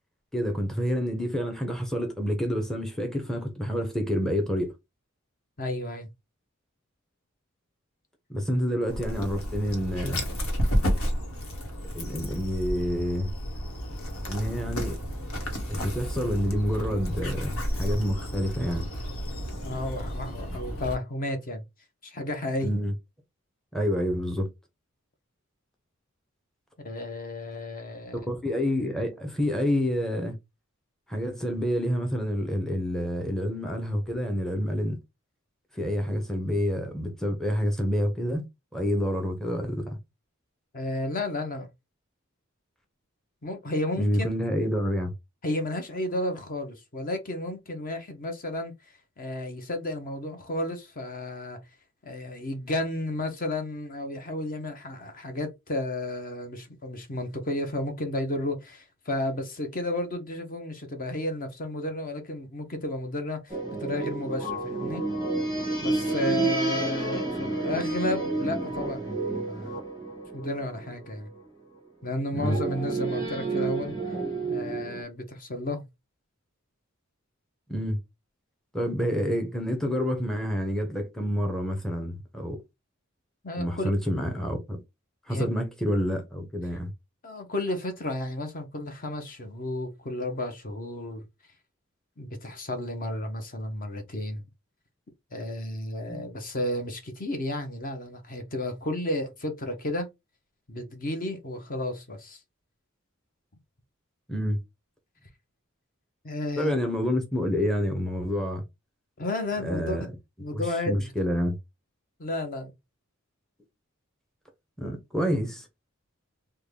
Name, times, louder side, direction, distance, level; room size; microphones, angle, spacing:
voice 1, 0.3-4.7 8.3-10.2 11.9-13.3 14.3-15.0 15.7-18.9 22.6-22.9 23.7-24.5 28.3-30.4 31.1-35.0 35.7-38.4 38.7-40.0 44.0-45.1 72.3-72.6 77.7-78.0 78.7-82.6 83.6-84.8 85.3-86.9 96.1-96.2 104.3-104.6 106.6-108.6 109.6-110.1 110.5-111.6 114.8-115.7, equal, ahead, 0.6 m, -28 dB
voice 2, 5.6-6.1 19.6-21.6 22.0-22.8 26.8-28.3 40.7-41.7 43.4-44.3 45.4-48.7 49.2-51.6 52.0-65.0 65.8-69.7 70.3-71.3 72.0-74.1 74.5-75.9 83.4-83.9 85.3-85.5 87.2-91.2 92.2-94.4 95.3-100.1 100.7-102.4 106.2-106.7 109.2-110.1 110.4-111.1 112.2-112.7, left 1 dB, 40° left, 0.8 m, -32 dB
Dog, 8.9-20.9, equal, 90° left, 1.1 m, -31 dB
sound 1, 63.5-71.4 72.4-75.0, right 3 dB, 20° left, 1.4 m, -30 dB
3.6 x 2.2 x 3.2 m
head